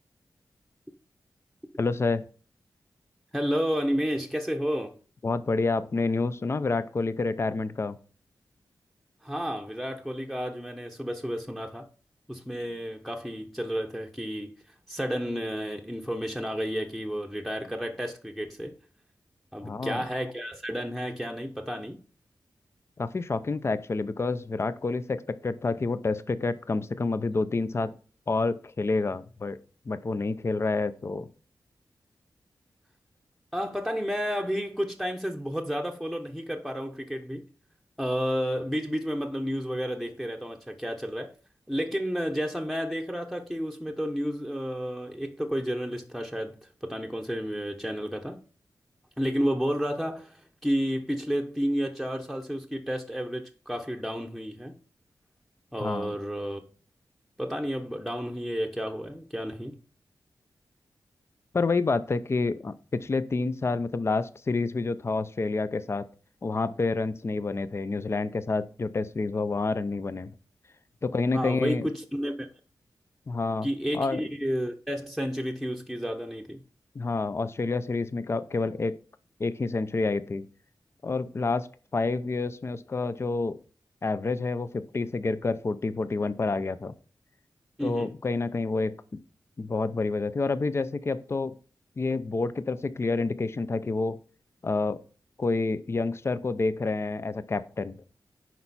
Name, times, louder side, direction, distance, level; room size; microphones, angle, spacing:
voice 1, 1.8-2.3 5.2-8.0 19.6-20.0 23.0-27.9 28.3-29.6 29.9-31.3 55.8-56.1 61.5-66.1 66.4-70.3 71.0-71.9 73.3-73.7 73.9-74.2 76.9-79.0 79.4-80.4 81.0-81.7 81.9-83.6 84.0-86.9 87.8-88.9 89.6-91.5 92.0-94.2 94.6-95.0 95.4-98.0, left 3 dB, 35° left, 0.6 m, -28 dB
voice 2, 3.3-4.9 9.2-11.9 12.3-14.5 14.9-18.8 19.5-22.0 33.5-37.5 38.0-41.3 41.7-48.4 49.2-54.8 55.7-56.6 57.4-59.8 71.3-72.5 73.6-76.6 87.8-88.1, equal, ahead, 0.9 m, -31 dB
10.5 x 4.4 x 4.2 m
wide cardioid pair, 95°, 7 cm